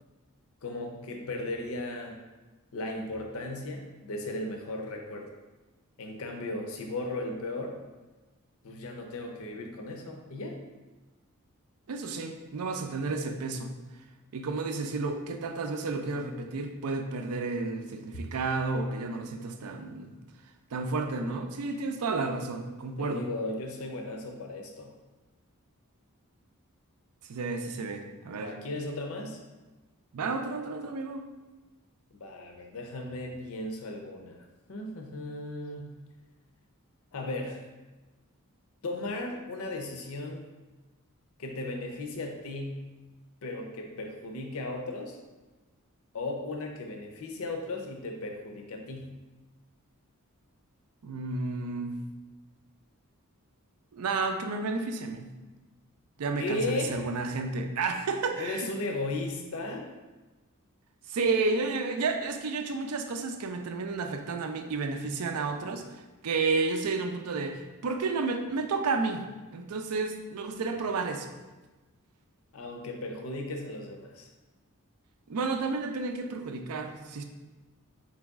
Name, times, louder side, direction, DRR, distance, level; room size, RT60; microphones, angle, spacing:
voice 1, 0.6-2.2 2.7-5.3 6.0-7.8 8.6-10.6 23.0-24.9 28.3-29.4 32.1-35.9 37.1-37.6 38.8-40.4 41.4-42.8 43.4-45.2 46.1-49.1 56.4-57.0 58.4-59.9 72.5-74.3, left 2 dB, 65° left, 3 dB, 0.6 m, -36 dB
voice 2, 11.9-13.7 14.3-20.1 20.7-23.3 27.3-28.5 30.1-31.2 51.0-52.0 53.9-55.3 56.2-58.7 61.1-65.8 66.2-69.2 69.5-71.3 75.3-77.2, right 3 dB, 80° right, 5 dB, 0.5 m, -31 dB
4.0 x 3.1 x 3.5 m, 1.2 s
head